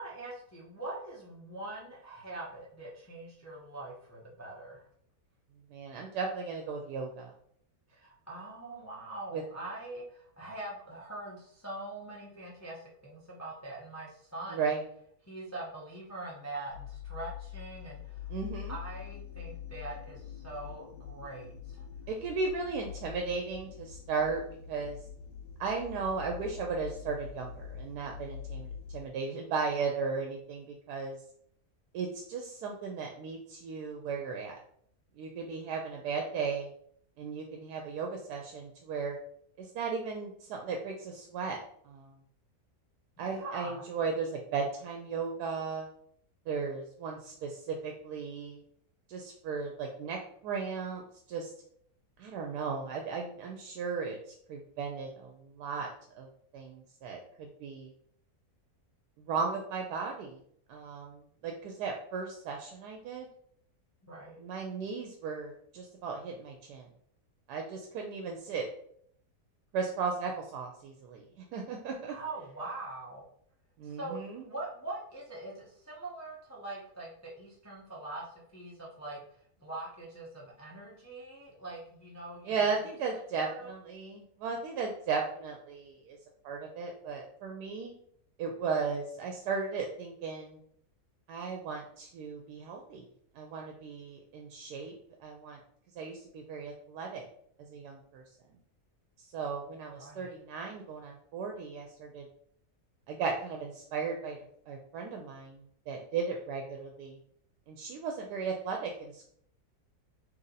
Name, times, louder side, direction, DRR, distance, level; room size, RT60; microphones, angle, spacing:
voice 1, 0.0-4.8 7.9-14.7 15.3-18.3 18.7-21.8 43.2-43.9 64.0-64.4 72.1-73.3 73.8-78.3 78.5-79.2 79.6-83.7 99.9-100.3, right 2 dB, 20° left, -5 dB, 0.4 m, -43 dB
voice 2, 5.7-7.3 9.3-9.4 14.5-14.8 18.3-18.8 22.1-24.4 24.7-25.0 25.6-31.2 31.9-34.6 35.2-36.7 37.2-39.2 39.6-41.6 41.8-42.1 43.2-45.9 46.5-48.6 49.1-51.5 52.2-54.2 54.5-55.9 56.1-56.3 56.5-57.9 59.3-60.4 60.7-63.3 64.4-66.9 67.5-68.7 69.7-71.2 71.5-72.2 73.8-74.4 82.4-86.2 86.4-87.9 88.4-90.6 91.3-93.0 93.4-95.0 95.2-95.6 96.0-97.3 97.7-98.2 99.3-102.2 103.1-104.4 104.7-107.2 107.7-109.2, right 5 dB, 85° right, 1 dB, 1.1 m, -36 dB
sound 1, 16.7-29.0, left 8 dB, 80° left, 1.2 m, -44 dB
3.1 x 2.8 x 3.9 m, 0.65 s
omnidirectional pair, 1.7 m